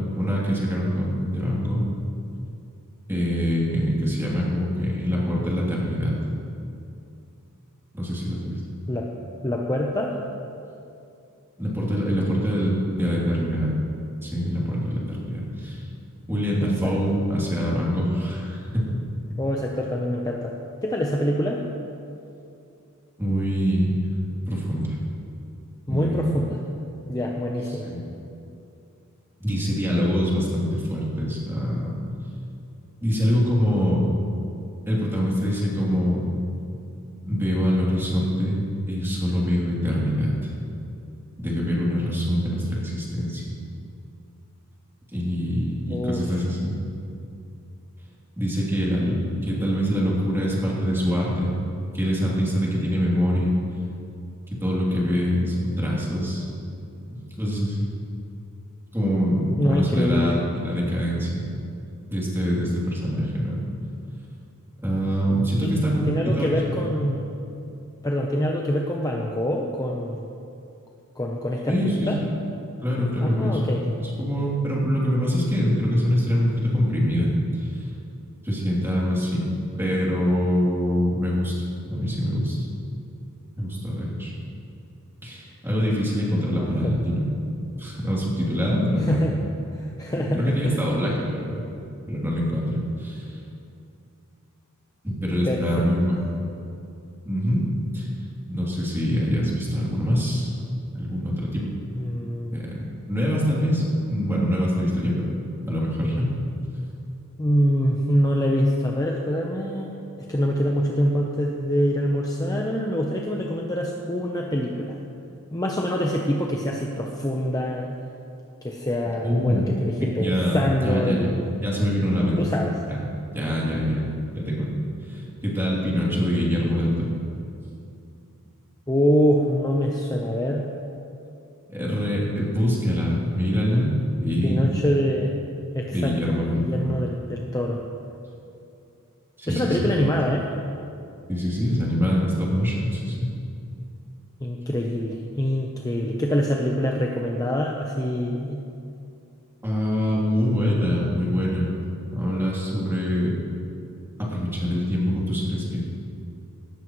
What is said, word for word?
una que sacaron de banco, eh, que se llama como que La Puerta de la Eternidad. No sé si lo has visto. La, la puerta. La puerta, de- la puerta del- de la eternidad. Sí, la puerta de la eternidad. William Esa. Dafoe hacia banco. Oh, ese actor también me encanta. ¿Qué tal esa película? Muy profunda. Muy Muy. profunda. Ya, buenísima. Dice diálogos bastante fuertes. ah, dice algo como. El protagonista dice como. Veo al horizonte y solo veo eternidad. Debe haber una razón de nuestra existencia. Y, y cosas Uf. así. Dice que, la- que tal vez la locura es parte de su arte, que él es artista de que tiene memoria, que todo lo que ve son trazos, cosas así. Como, como No, la increíble. soledad, la decadencia de este, de este personaje, ¿no? Ah, siento que está Y como un tiene algo poquito. que ver con, perdón, tiene algo que ver con Van Gogh, con, con, con este Sí, sí, artista. sí. Claro, claro, Ah, es, ok. es como. Pero lo que me pasa es que creo que es una historia un poquito comprimida. Se sienta algo así. Pero me gusta. A mí sí me gusta. Me gusta, de hecho. Algo difícil encontrar la palabra Perfecto. latino. No subtitulada, pero no. Creo que tiene estado blanco, pero, pero no lo encuentro. Pero está muy Perfecto. bueno. Ujú. No sé si hayas visto alguno más. Algún otro tipo. Mm, Eh, nuevas tal vez. Bueno, nuevas no he visto yo, pero a lo mejor. mm, no la he visto. A ver, espérame. Es que no me queda mucho tiempo antes de ir a almorzar. Me gustaría que me recomendaras una película. Más o menos de ese tipo, que sea así profunda, que sea, bueno, que te Uh, deje ya, ya, ya, ya. pensando. Ya se me vino la Tú mente. sabes. Ya, ya, ya, ya. Ya tengo. ¿Qué tal Pinocho de Guillermo del Toro? Uh, no me suena a ver. R, búscala, mírala y Pinocho de... de Exacto, Guillermo de del Toro. Guillermo del, del Toro. Sí, Es una sí, película sí. animada, ¿eh? Sí, sí, sí, es animada en stop motion, sí, sí. Increíble, increíble. ¿Qué tal esa película recomendada? Así... Ah, muy buena, muy buena. Habla sobre aprovechar el tiempo con tus seres queridos.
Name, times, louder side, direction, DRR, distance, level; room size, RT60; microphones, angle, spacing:
voice 1, 0.1-1.9 3.1-6.2 7.9-8.6 11.6-13.7 14.2-15.8 16.3-19.0 23.2-24.0 24.5-25.0 25.9-26.3 27.8-28.0 29.4-32.0 33.0-34.1 34.9-36.3 37.2-38.6 38.9-40.5 41.4-43.4 45.1-46.7 48.4-51.5 51.9-53.5 54.5-56.4 57.1-57.8 58.9-61.4 62.1-63.6 64.8-66.9 71.6-72.1 72.8-73.7 74.0-77.7 78.4-79.5 79.8-81.5 81.9-82.6 83.6-84.3 85.2-87.2 87.8-89.3 90.3-91.6 92.1-93.3 95.0-96.2 97.2-97.6 97.9-98.1 98.5-100.5 100.9-101.7 102.5-103.8 104.1-105.3 105.7-106.4 119.2-119.7 120.0-121.3 121.6-122.4 122.9-123.0 123.3-124.1 124.3-124.7 125.1-127.1 131.7-133.9 134.2-134.7 135.9-136.8 139.4-139.9 141.3-143.3 149.6-151.7 152.1-153.3 154.2-155.8, equal, 10° right, -6 dB, 3.1 m, -24 dB
voice 2, 9.4-10.2 16.8-16.9 19.4-20.5 20.8-21.6 25.9-26.6 27.1-27.9 45.9-46.2 59.6-60.4 65.6-65.7 66.1-67.3 68.0-70.2 71.2-72.2 73.2-73.9 89.1-89.4 89.7-90.9 95.4-95.9 101.9-102.6 107.4-109.9 110.2-114.9 115.5-117.9 118.6-121.4 122.4-122.7 128.9-130.7 134.4-135.3 135.7-137.8 139.5-140.5 144.4-148.6, equal, 15° left, -1 dB, 0.8 m, -25 dB
18.0 x 14.0 x 3.2 m, 2.6 s
head